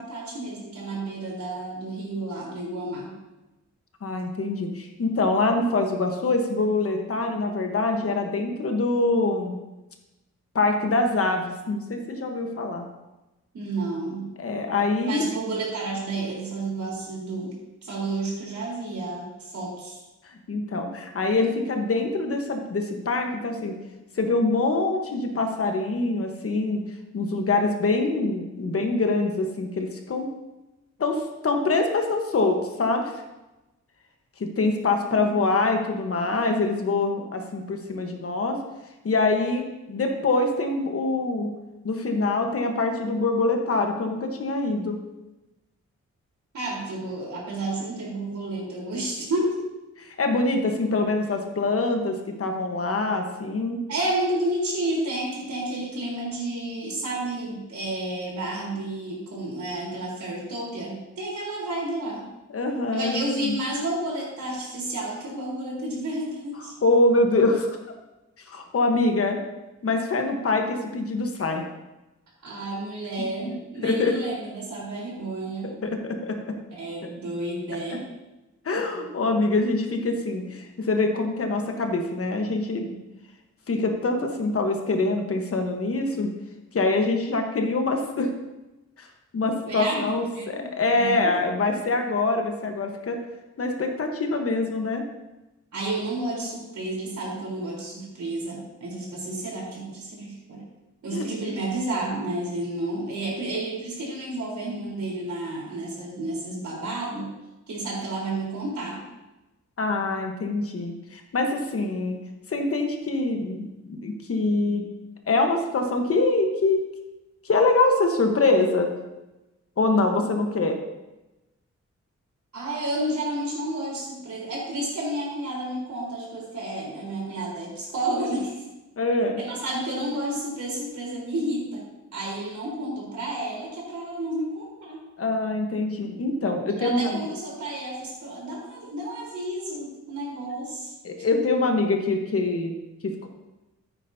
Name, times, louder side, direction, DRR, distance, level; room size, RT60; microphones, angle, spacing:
voice 1, 0.0-3.2 13.5-14.3 15.1-17.5 17.8-20.0 35.2-35.3 46.5-49.6 53.9-62.3 62.9-66.7 72.4-75.7 76.7-78.0 89.7-91.4 95.7-100.6 101.0-107.3 107.7-109.0 122.5-128.6 129.4-131.8 132.1-135.0 136.8-140.9, right 1 dB, 75° right, -4 dB, 4.0 m, -31 dB
voice 2, 4.0-9.6 10.5-12.9 14.4-15.2 20.5-23.8 24.2-26.8 27.1-30.3 31.0-33.0 34.6-38.6 39.0-39.6 39.9-41.5 41.8-45.0 50.0-53.8 62.5-63.5 66.8-67.7 68.5-69.4 69.8-71.6 73.8-74.2 75.6-76.4 78.6-82.9 83.7-86.3 86.7-88.3 89.0-89.1 89.3-93.2 93.6-95.0 101.1-101.3 109.8-112.2 112.5-114.9 115.3-116.8 117.4-118.9 119.8-120.8 129.0-129.4 135.2-137.2 141.0-142.7 143.0-143.3, left 3 dB, 50° left, 4 dB, 1.2 m, -24 dB
14.0 x 9.1 x 2.8 m, 1.0 s
wide cardioid pair, 180°, 29 cm